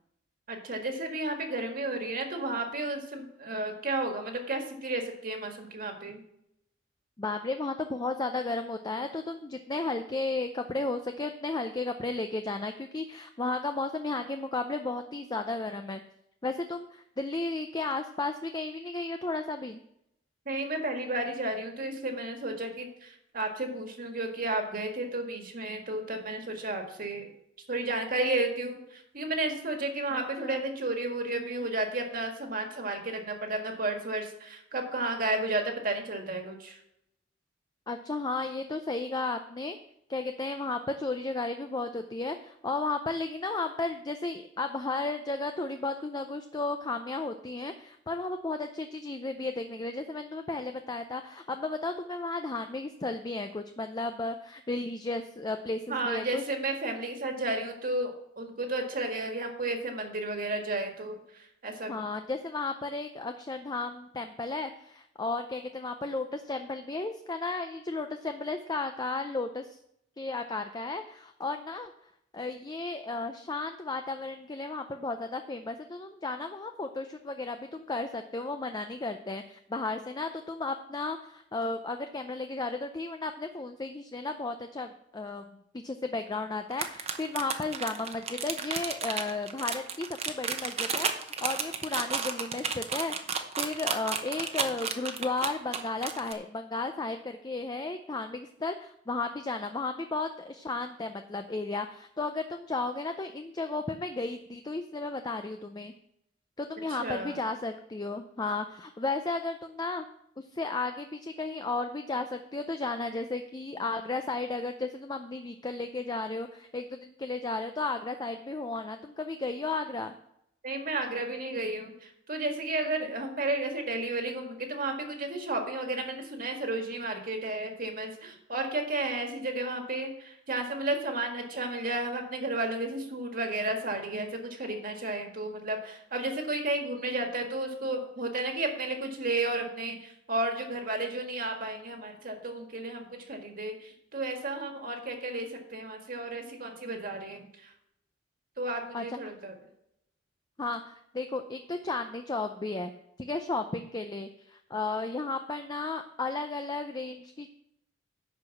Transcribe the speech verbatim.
अच्छा, जैसे अभी यहाँ पे गर्मी हो रही है ना, तो वहां पे उस अ, क्या होगा, मतलब क्या स्थिति रह सकती है मौसम की वहां पे? बाप रे, वहां तो बहुत ज्यादा गर्म होता है, तो तुम जितने हल्के कपड़े हो सके उतने हल्के कपड़े लेके जाना, क्योंकि वहां का मौसम यहाँ के मुकाबले बहुत ही ज्यादा गर्म है। वैसे तुम दिल्ली के आसपास भी कहीं भी नहीं गई हो थोड़ा सा भी? नहीं, मैं पहली बार ही जा रही हूँ, तो इसलिए मैंने सोचा कि आपसे पूछ लूँ, क्योंकि आप गए थे तो बीच में, तो तब मैंने सोचा आपसे थोड़ी जानकारी ले लेती हूँ, क्योंकि मैंने ऐसे सोचा कि वहां पे थोड़े ऐसे चोरी वोरी भी हो जाती है, अपना सामान संभाल के रखना पड़ता है, अपना पर्स वर्स कब कहाँ गायब हो जाता है पता नहीं चलता है कुछ। अच्छा हाँ, ये तो सही कहा आपने। क्या कहते हैं, वहां पर चोरी चकारी भी बहुत होती है। और वहां पर लेकिन ना, वहां पर जैसे अब हर जगह थोड़ी बहुत कुछ ना कुछ तो खामियां होती हैं, पर वहां पर बहुत अच्छी अच्छी चीजें भी है देखने के लिए, जैसे मैंने तुम्हें पहले बताया था। अब मैं बताऊँ तुम्हें, वहाँ धार्मिक स्थल भी है कुछ, मतलब रिलीजियस प्लेसेस भी हाँ, है कुछ। जैसे मैं फैमिली के साथ जा रही हूँ, तो उनको तो अच्छा लगेगा कि हम कोई ऐसे मंदिर वगैरह जाए, तो ऐसा। हाँ, जैसे वहां पर एक अक्षरधाम टेम्पल है, और क्या कहते हैं, वहां पर लोटस टेम्पल भी है। इसका ना, ये जो लोटस टेम्पल है, इसका आकार लोटस के आकार का है। और ना अ, ये अ, शांत वातावरण के लिए वहां पर बहुत ज्यादा फेमस है, तो तुम जाना, वहाँ फोटोशूट वगैरह भी तुम कर सकते हो, वो मना नहीं करते हैं बाहर से ना। तो तुम अपना अ, अगर कैमरा लेके जा रहे हो तो ठीक, वरना अपने फोन से ही खींच लेना, बहुत अच्छा अ, पीछे से बैकग्राउंड आता है। फिर वहां पर जामा मस्जिद है, ये अ, भारत की सबसे बड़ी मस्जिद है, और ये पुरानी दिल्ली में स्थित है। फिर अ, एक अ, गुरुद्वार बंगाला साहिब, बंगाल साहिब करके है एक धार्मिक स्थल, वहां भी जाना, वहां भी बहुत शांत है मतलब एरिया। तो अगर तुम जाओगे ना, तो इन जगहों पे मैं गई थी, तो इसलिए मैं बता रही हूँ तुम्हें, तो तुम यहाँ अच्छा। पर भी जा सकती हो। हाँ, वैसे अगर तुम ना उससे आगे पीछे कहीं और भी जा सकती हो तो जाना, जैसे कि आगरा साइड, अगर जैसे तुम अपनी व्हीकल लेके जा रहे हो, एक दो दिन के लिए जा रहे हो, तो आगरा साइड भी हो आना। तुम कभी गई हो आगरा? नहीं, मैं आगरा भी नहीं गई हूँ। तो जैसे कि अगर हम पहले जैसे दिल्ली वैली घूमेंगे, तो वहाँ पे कुछ जैसे शॉपिंग वगैरह, मैंने सुना है सरोजनी मार्केट है फेमस, और क्या क्या है ऐसी जगह वहाँ पे जहाँ से मतलब सामान अच्छा मिल जाए, हम अपने घर वालों के जैसे सूट वगैरह साड़ी ऐसा कुछ खरीदना चाहे तो, मतलब अब जैसे कोई कहीं घूमने जाता है तो उसको होता है ना कि अपने लिए कुछ ले, और अपने और जो घर वाले जो नहीं आ पाएंगे हमारे साथ, तो उनके लिए हम कुछ खरीदे, तो ऐसा हम और क्या क्या ले सकते हैं वहां से, और ऐसी कौन सी बाजार है, तो आप मुझे अच्छा थोड़ा बता दें। हाँ, देखो, एक तो चांदनी चौक भी है, ठीक है, शॉपिंग के लिए। आ, यहाँ पर ना अलग अलग रेंज की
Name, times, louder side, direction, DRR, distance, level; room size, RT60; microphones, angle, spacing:
voice 1, 0.5-6.2 20.5-27.3 27.7-36.8 55.9-62.1 106.9-107.4 120.6-147.7 148.6-149.5, right 2 dB, 50° right, 4 dB, 1.7 m, -33 dB
voice 2, 7.2-16.0 16.4-19.8 30.1-30.7 31.3-31.7 37.9-39.8 40.1-56.4 61.9-69.8 70.2-71.9 72.3-105.9 106.6-110.0 110.4-120.1 148.9-149.3 150.6-152.9 153.2-157.5, left 3 dB, 20° left, 7 dB, 0.5 m, -34 dB
sound 1, 86.7-96.3, right 6 dB, 35° right, 0.9 m, -32 dB
11.0 x 4.8 x 7.1 m, 0.77 s
head